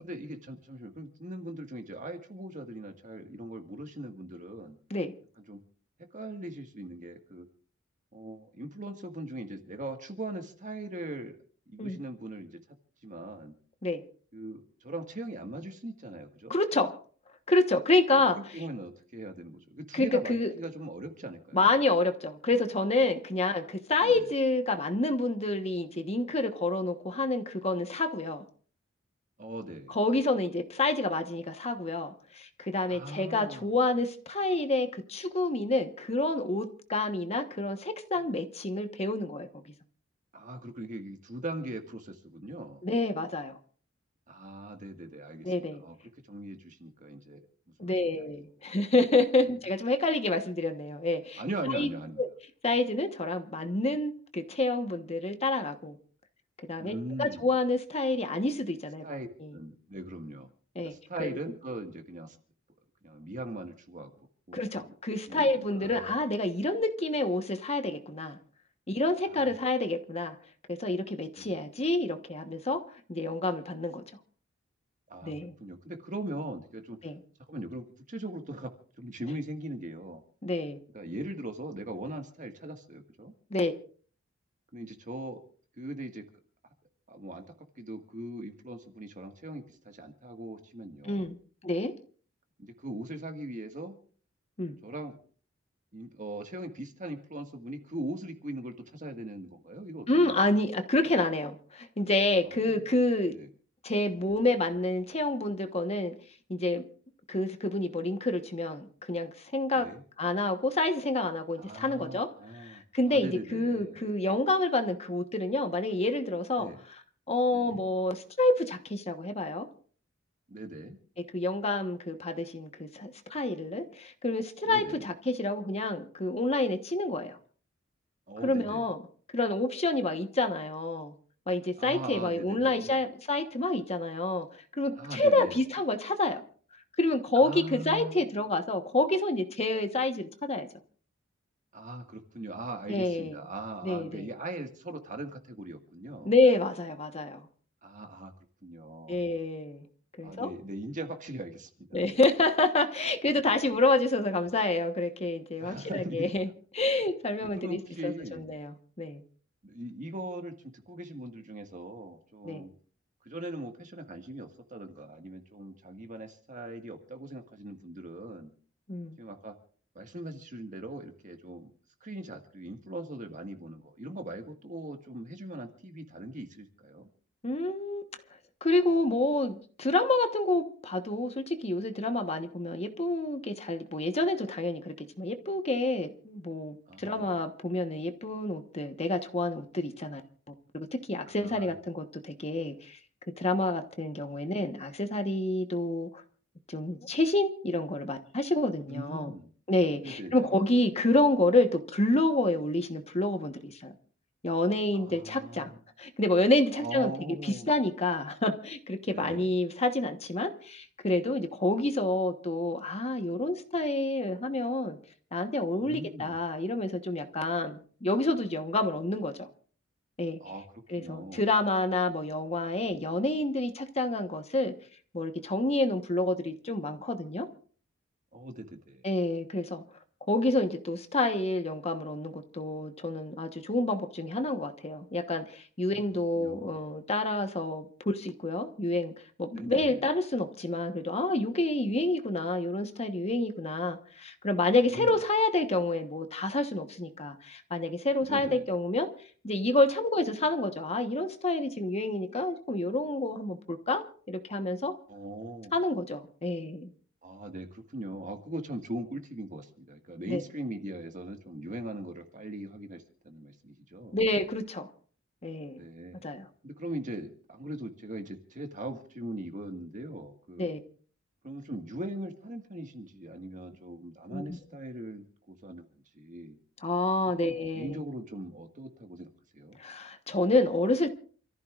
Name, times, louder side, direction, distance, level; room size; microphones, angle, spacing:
voice 1, 0.0-4.8 5.5-5.6 6.0-7.5 8.1-11.4 11.7-12.6 13.0-13.6 14.3-16.6 18.1-21.7 24.0-24.3 29.4-30.0 32.9-33.8 40.3-42.8 44.3-45.9 46.3-47.4 47.8-48.3 51.4-52.2 56.8-57.5 59.0-60.5 60.8-62.4 63.0-64.1 64.5-64.9 65.3-65.5 65.7-66.1 69.2-69.5 71.4-71.6 75.1-75.3 75.6-77.0 77.5-80.2 80.9-83.3 84.7-85.4 85.8-86.3 87.1-87.4 87.8-91.2 92.6-94.0 94.8-95.2 95.9-100.4 102.4-102.8 103.3-103.5 109.7-110.0 111.6-114.1 116.6-116.8 117.5-117.8 120.5-121.0 124.6-125.0 128.3-128.9 131.8-133.0 134.9-135.6 137.3-138.2 141.7-146.3 147.8-148.3 148.6-149.2 150.2-152.1 155.6-156.3 157.4-158.5 159.6-162.7 163.2-168.5 169.2-169.5 169.9-171.7 172.0-177.1 186.9-187.3 191.3-191.7 198.9-199.5 200.0-200.5 204.9-205.8 206.7-207.7 209.1-209.5 215.8-216.4 220.4-221.4 228.3-229.0 235.9-236.0 236.3-236.8 239.5-240.0 244.9-245.2 248.2-248.6 255.1-255.7 257.2-264.2 265.8-266.2 266.6-270.7 271.4-275.9 276.1-276.6 277.3-279.8, right 1 dB, 40° right, 1.8 m, -40 dB
voice 2, 16.5-16.9 17.5-18.4 19.9-20.5 21.5-28.4 29.9-39.5 42.8-43.5 45.4-45.8 47.8-51.4 51.7-51.9 52.2-52.3 52.6-56.0 56.7-59.0 59.4-59.5 60.7-60.9 61.2-61.4 64.5-68.4 68.9-70.4 70.7-72.8 73.1-74.0 75.2-75.5 77.0-77.2 80.4-80.8 83.5-83.7 91.0-91.4 91.6-91.9 94.6-94.8 100.1-103.3 103.8-106.1 106.5-106.8 107.3-109.9 110.2-112.3 112.7-116.7 117.3-119.7 121.3-127.4 128.4-129.0 129.3-131.1 131.5-134.5 134.8-136.4 137.0-140.7 142.9-143.4 143.8-144.3 146.2-147.5 149.1-149.9 150.2-150.5 151.9-156.5 156.7-159.2 162.4-162.6 168.9-169.2 177.4-178.0 178.6-190.2 190.7-193.0 193.4-196.1 196.7-199.3 199.7-203.9 204.4-205.7 206.0-207.1 207.7-215.0 215.3-219.5 220.2-220.4 220.9-224.7 225.1-227.5 229.0-229.8 230.3-239.1 239.4-249.1 249.4-254.9 255.7-256.9 260.3-260.4 264.1-264.9 265.4-265.8 266.2-266.5 270.6-270.8 274.3-274.6 276.8-278.0 279.8-281.1, left 2 dB, 35° left, 1.2 m, -28 dB
28.5 x 14.5 x 2.5 m
head